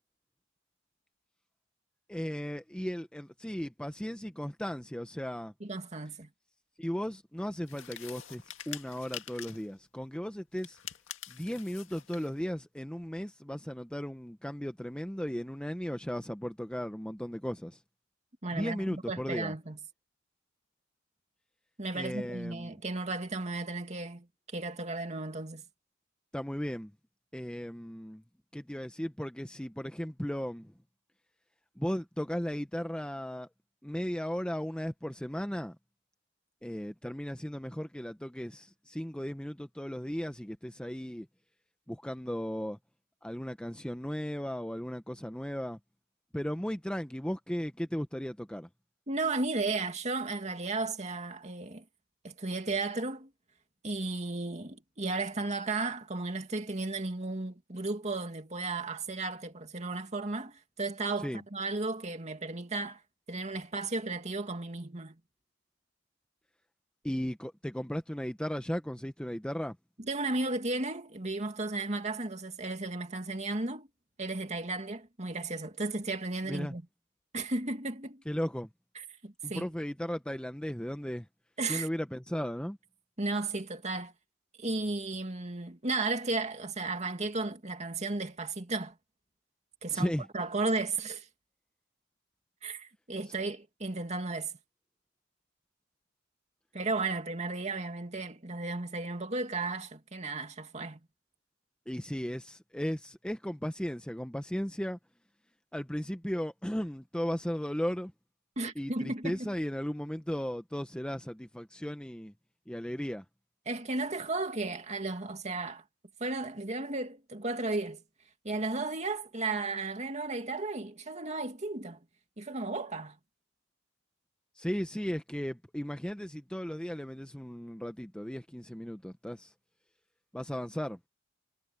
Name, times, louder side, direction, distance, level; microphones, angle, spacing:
voice 1, 2.1-5.5 6.8-10.8 11.3-17.8 18.5-19.5 21.9-22.7 26.3-26.9 27.3-28.2 28.5-30.7 31.8-33.5 33.8-35.8 36.6-41.3 41.9-42.8 43.2-45.8 46.3-48.7 61.2-61.4 67.0-69.8 76.5-76.7 78.3-78.7 79.4-81.3 81.7-82.8 89.9-90.3 101.9-105.0 105.7-108.1 108.8-112.3 112.7-113.2 124.6-129.5 130.3-131.0, equal, 5° left, 0.8 m, -36 dB
voice 2, 5.6-6.3 18.4-19.8 21.8-24.3 24.5-25.6 49.1-51.8 52.2-53.3 53.8-63.0 63.3-65.2 70.0-73.9 74.2-76.8 77.3-78.2 79.0-79.7 81.6-81.9 83.2-84.1 84.6-88.9 89.8-91.3 92.6-94.5 96.7-101.0 108.6-109.5 113.7-115.8 116.2-118.0 118.4-122.0 122.4-123.2, right 3 dB, 35° right, 2.4 m, -34 dB
sound 1, 7.7-9.7 10.6-12.3, left 10 dB, 85° left, 1.9 m, -45 dB
head